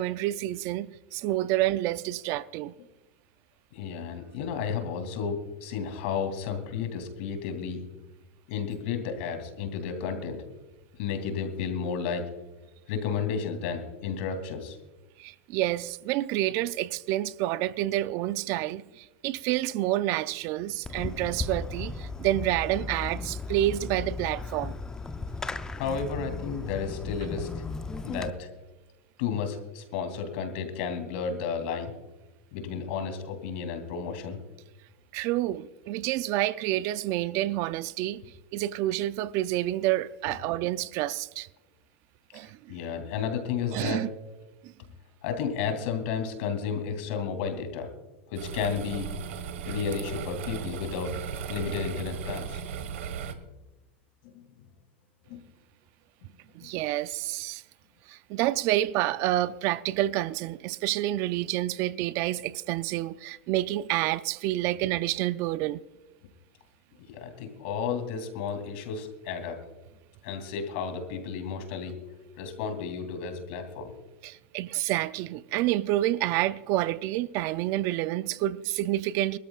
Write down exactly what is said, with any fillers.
Documentary season smoother and less distracting. Yeah, and you know, I have also seen how some creators creatively integrate the ads into their content, making them feel more like recommendations than interruptions. Yes, when creators explains product in their own style, it feels more natural and trustworthy than random ads placed by the platform. However, I think there is still a risk that too much sponsored content can blur the line between honest opinion and promotion. True, which is why creators maintain honesty is a crucial for preserving their uh, audience trust. Yeah, another thing is that I think ads sometimes consume extra mobile data, which can be a real issue for people without limited internet plans. Yes. That's very pa- uh, practical concern, especially in religions where data is expensive, making ads feel like an additional burden. Yeah, I think all these small issues add up and shape how the people emotionally respond to YouTube as a platform. Exactly. And improving ad quality, timing, and relevance could significantly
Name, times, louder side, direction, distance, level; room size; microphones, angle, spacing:
voice 1, 0.0-2.7 15.2-24.7 35.1-41.5 42.3-42.7 43.7-44.1 44.6-44.7 56.6-57.6 58.1-65.8 74.2-79.4, right 15 dB, 45° right, 0.4 m, -28 dB
voice 2, 3.7-7.8 8.5-10.4 11.0-12.2 12.9-14.8 25.7-27.5 28.0-28.5 29.2-31.9 32.5-34.4 42.7-44.0 45.2-47.9 48.3-49.1 49.7-51.1 51.5-52.6 54.3-54.4 55.3-55.4 67.1-69.6 70.2-72.0 72.4-73.9, left 6 dB, 65° left, 2.9 m, -32 dB
Fireworks, 20.8-28.3, left 3 dB, 10° left, 0.6 m, -36 dB
sound 1, 48.3-53.3, right 7 dB, 80° right, 1.5 m, -36 dB
23.5 x 13.0 x 2.4 m
supercardioid pair, 140°, 7 cm